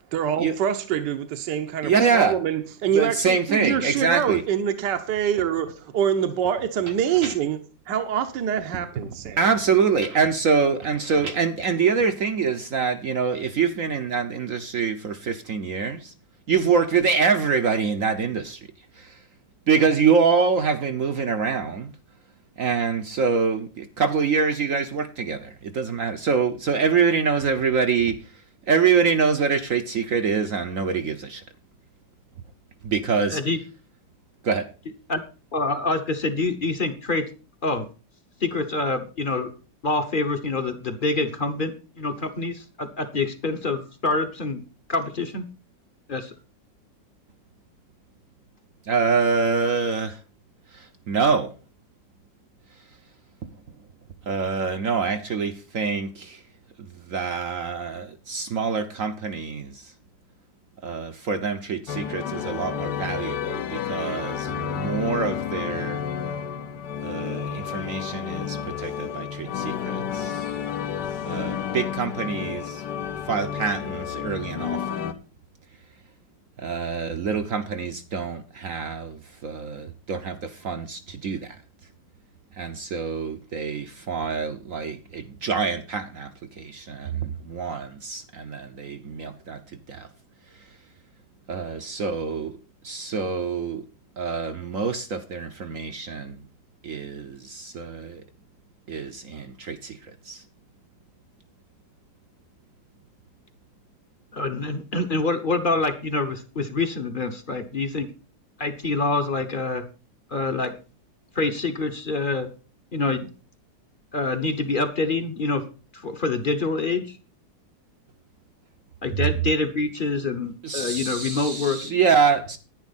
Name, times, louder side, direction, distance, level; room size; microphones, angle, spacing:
voice 1, 0.1-7.6 7.9-9.4, right 9 dB, 70° right, 1.5 m, -25 dB
voice 2, 1.8-2.4 2.9-4.4 7.2-7.3 9.3-16.1 16.5-18.7 19.0-19.2 19.7-21.9 22.6-28.2 28.7-31.4 32.8-33.4 34.4-34.7 48.9-50.2 50.7-51.5 53.4-53.5 54.3-56.4 56.8-59.9 60.8-66.0 67.0-70.5 71.3-72.8 73.3-75.1 76.6-81.6 82.6-89.6 89.9-90.1 91.5-92.5 92.8-93.8 94.2-96.4 96.8-98.2 98.9-100.4 120.6-122.6, right 5 dB, 55° right, 1.0 m, -25 dB
voice 3, 35.5-37.3 37.6-37.8 38.4-39.5 39.8-44.6 44.9-45.5 46.1-46.3 104.3-108.1 108.6-109.8 110.3-110.7 111.3-112.5 112.9-113.3 114.1-115.7 115.9-117.2 119.0-122.0, left 3 dB, 35° left, 1.0 m, -26 dB
sound 1, 61.9-75.1, left 8 dB, 65° left, 1.5 m, -31 dB
10.5 x 10.0 x 4.1 m
omnidirectional pair, 2.0 m